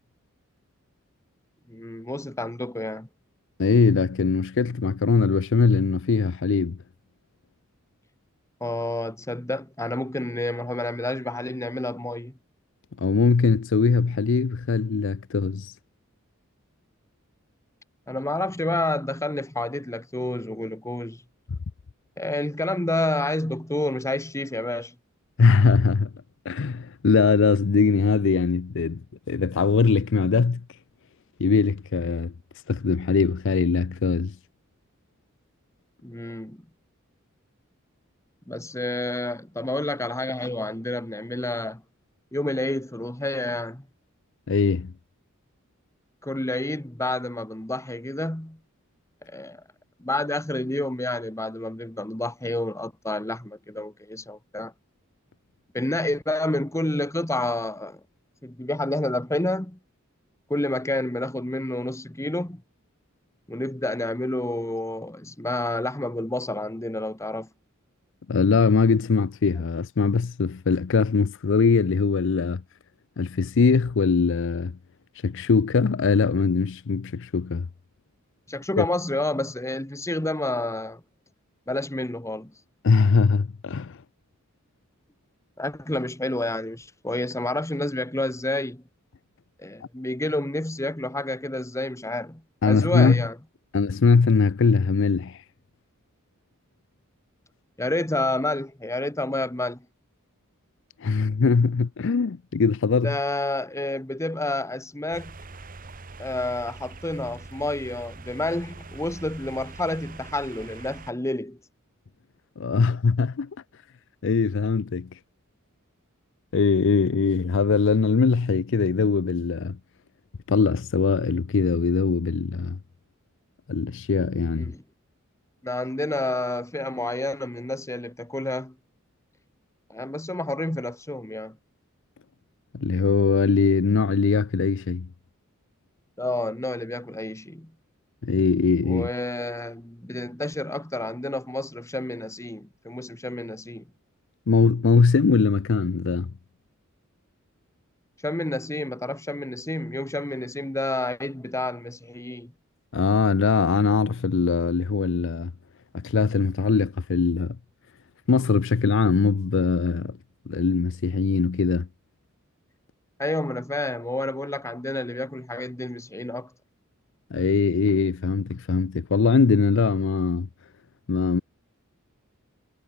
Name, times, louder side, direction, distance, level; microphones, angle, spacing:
voice 1, 1.7-3.1 8.6-12.3 18.1-21.2 22.2-24.9 36.0-36.6 38.5-41.8 42.3-43.9 46.2-48.6 49.3-49.6 50.0-54.7 55.7-58.0 58.4-59.8 60.5-62.6 63.5-67.5 78.5-81.0 81.7-82.5 85.6-88.8 89.6-93.4 97.8-99.8 103.0-105.4 106.2-111.6 124.5-124.8 125.6-128.7 129.9-131.6 136.2-137.7 138.9-143.8 148.2-152.5 163.2-166.5, left 1 dB, 15° left, 1.5 m, -29 dB
voice 2, 3.6-6.8 13.0-15.7 25.4-26.1 26.5-29.0 29.3-30.6 31.4-32.3 32.7-34.3 44.5-44.9 68.3-72.6 73.2-74.7 75.2-77.7 78.8-78.9 82.8-84.0 92.6-93.2 93.7-95.4 101.0-103.1 112.6-113.5 114.2-115.1 116.5-119.8 120.5-122.8 123.7-124.7 132.7-135.1 138.2-139.1 144.5-146.3 152.9-155.5 155.9-157.6 158.3-160.2 160.5-161.9 167.3-170.5 171.1-171.4, left 5 dB, 60° left, 0.5 m, -21 dB
sound 1, 105.1-111.1, right 3 dB, 40° right, 1.3 m, -43 dB
head